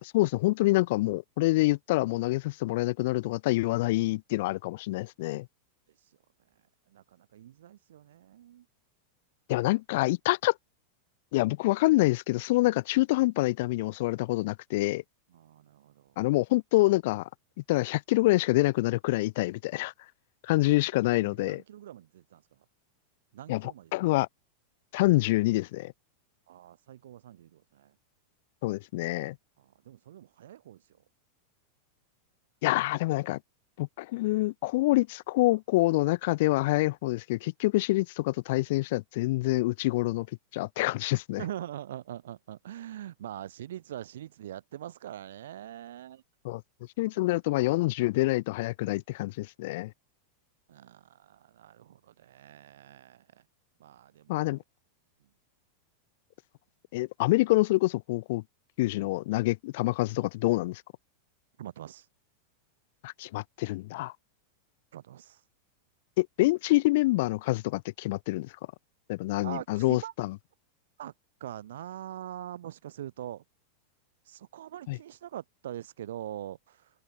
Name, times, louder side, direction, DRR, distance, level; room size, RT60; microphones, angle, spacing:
voice 1, 0.0-5.5 9.5-10.6 11.3-15.0 16.2-17.3 17.7-19.9 20.4-21.6 23.5-24.3 24.9-25.9 28.6-29.3 32.6-33.4 33.8-40.3 40.5-41.4 46.4-46.6 47.0-49.9 54.3-54.6 56.9-58.4 58.8-60.8 63.0-64.1 66.2-68.5 69.1-70.3 74.9-75.0, left 20 dB, 50° left, 3.0 m, -26 dB
voice 2, 6.9-8.7 15.3-16.2 21.2-22.4 23.3-23.9 26.5-27.9 29.6-30.8 41.3-46.2 50.7-53.4 53.8-54.6 61.6-62.1 64.9-65.4 69.4-70.1 71.0-71.1 71.4-73.4 74.3-77.0, right 12 dB, 60° right, 4.5 m, -43 dB
open air
figure-of-eight pair, 90°, 0 cm